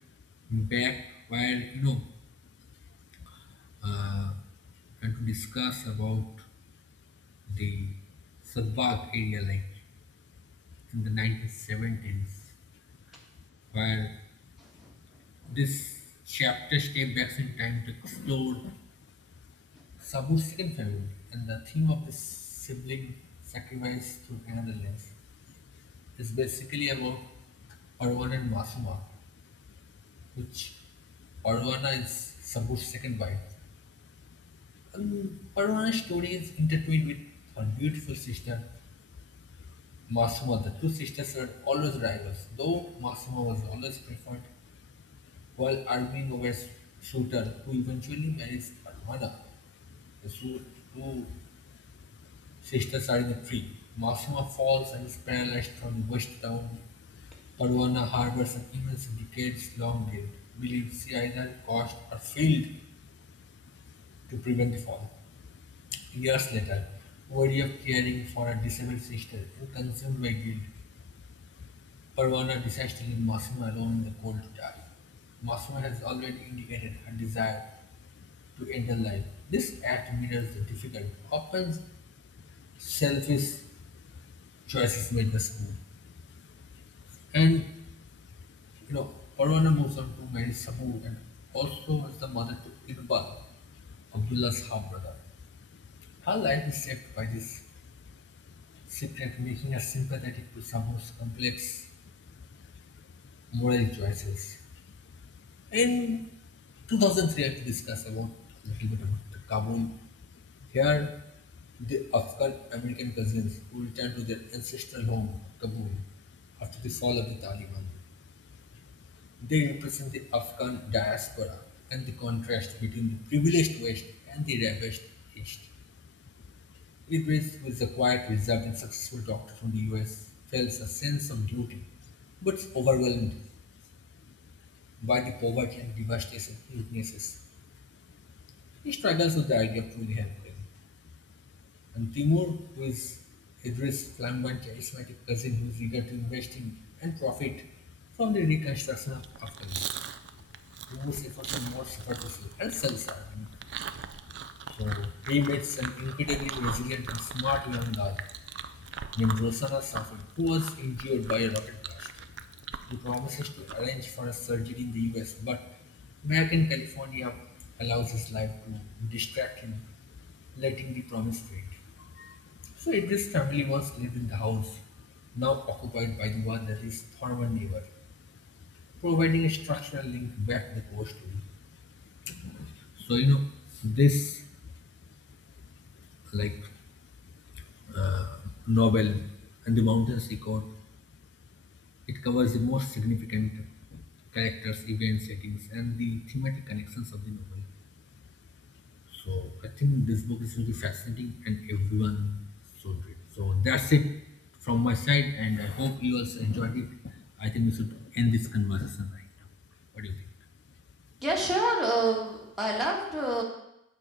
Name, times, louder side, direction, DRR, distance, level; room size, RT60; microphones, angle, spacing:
voice 1, 0.5-1.0 1.3-2.0 3.2-3.5 3.8-4.4 5.0-6.5 7.5-7.9 8.5-9.6 10.9-12.3 13.7-14.1 15.5-16.0 16.3-18.8 19.9-23.2 23.5-25.1 26.2-27.2 28.0-29.0 30.3-30.7 31.4-33.4 34.9-37.2 37.6-38.7 40.0-44.5 45.5-46.7 47.0-49.6 49.9-51.8 52.3-63.1 63.7-65.1 65.5-71.0 71.4-71.7 72.1-74.9 75.4-77.6 78.2-78.3 78.5-81.8 82.4-88.5 88.7-95.2 95.8-97.7 98.1-98.2 98.5-101.9 102.3-102.7 103.0-103.1 103.5-104.6 105.2-106.3 106.8-109.9 110.7-111.2 111.8-116.0 116.6-118.0 118.8-118.9 119.4-125.1 125.3-125.6 127.1-131.8 132.4-133.4 135.0-137.4 138.8-140.7 141.9-143.2 143.6-147.6 148.2-150.0 150.9-153.5 153.8-154.0 154.2-158.3 158.7-158.8 159.1-162.2 162.9-167.4 167.8-169.9 170.1-175.1 175.3-177.9 178.9-181.4 182.2-184.7 185.9-186.8 187.2-190.7 192.1-194.0 194.3-197.7 199.1-202.4 202.8-204.1 204.6-209.2 209.9-210.2, left 4 dB, 80° left, 11 dB, 0.4 m, -31 dB
voice 2, 14.6-14.9 15.4-15.6 211.2-213.4, right 1 dB, ahead, -3 dB, 1.8 m, -28 dB
Chewing mastication, 149.1-163.9, right 8 dB, 85° right, 0.4 m, -39 dB
8.8 x 4.2 x 6.2 m, 0.82 s
head